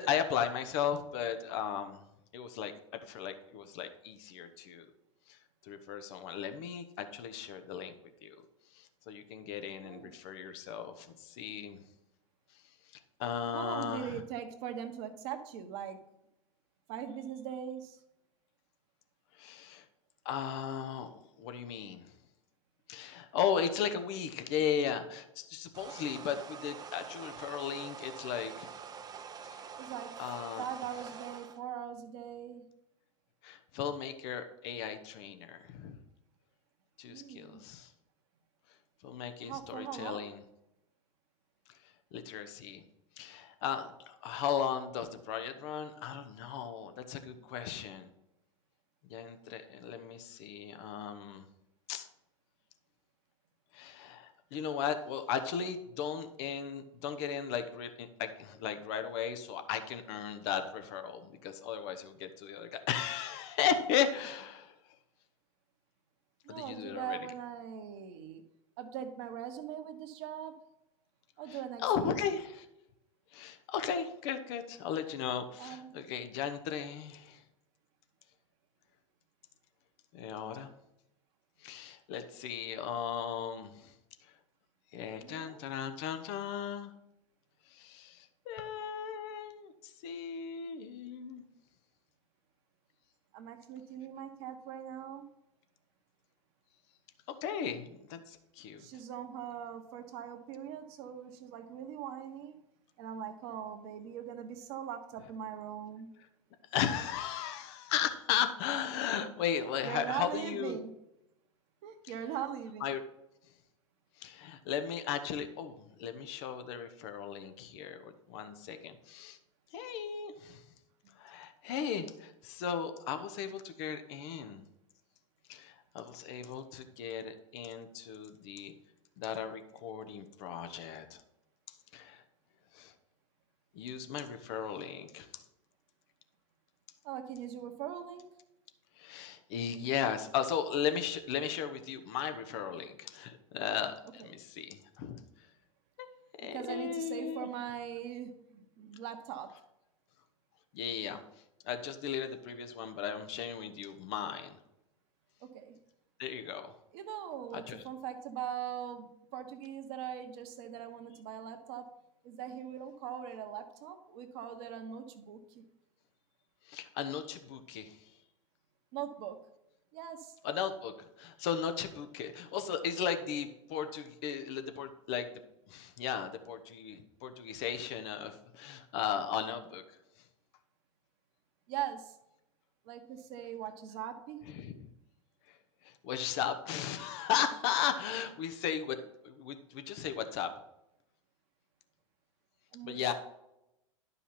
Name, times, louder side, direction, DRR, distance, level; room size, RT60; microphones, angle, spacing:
voice 1, 0.0-2.0 2.3-2.7 3.0-4.9 5.3-7.9 8.2-8.4 8.7-11.8 13.2-14.2 19.3-19.8 20.2-22.1 22.9-28.7 29.5-29.6 30.2-30.6 33.4-36.0 37.0-37.9 39.0-40.4 42.1-42.8 43.2-48.1 49.1-51.4 51.9-52.1 53.7-64.7 66.5-67.2 71.5-72.7 73.3-77.4 80.1-80.7 81.6-83.9 84.9-86.9 87.7-91.4 97.3-98.9 106.7-110.8 112.0-112.1 112.8-113.0 114.2-119.4 119.7-120.6 121.2-124.6 125.5-128.7 129.2-131.2 131.9-132.2 132.7-132.9 133.7-135.4 139.0-145.2 146.0-146.1 146.4-147.5 150.7-151.2 151.6-154.6 156.2-156.7 157.5-157.8 166.7-168.1 170.4-175.4 175.7-180.0 184.5-184.9 185.5-185.6 185.8-190.5 192.8-193.1, left 8 dB, 55° left, 9 dB, 1.1 m, -36 dB
voice 2, 13.5-16.0 16.9-18.0 29.8-30.1 30.6-32.6 37.1-37.6 39.4-40.3 66.4-68.4 68.8-70.5 71.4-72.2 75.6-75.9 85.0-85.6 93.3-95.3 98.8-102.6 103.0-106.1 109.1-109.3 109.8-110.9 111.8-112.9 121.0-121.1 137.0-138.3 146.4-149.5 155.4-155.8 156.9-161.8 162.2-165.6 168.9-169.4 169.9-170.3 181.7-182.2 182.8-184.4 192.7-193.1, right 9 dB, 55° right, 6 dB, 1.3 m, -41 dB
Coffee machine - Grind, 25.7-31.6, right 6 dB, 25° right, 0.8 m, -46 dB
11.5 x 5.5 x 4.4 m, 0.86 s
hypercardioid pair, 90°, 17 cm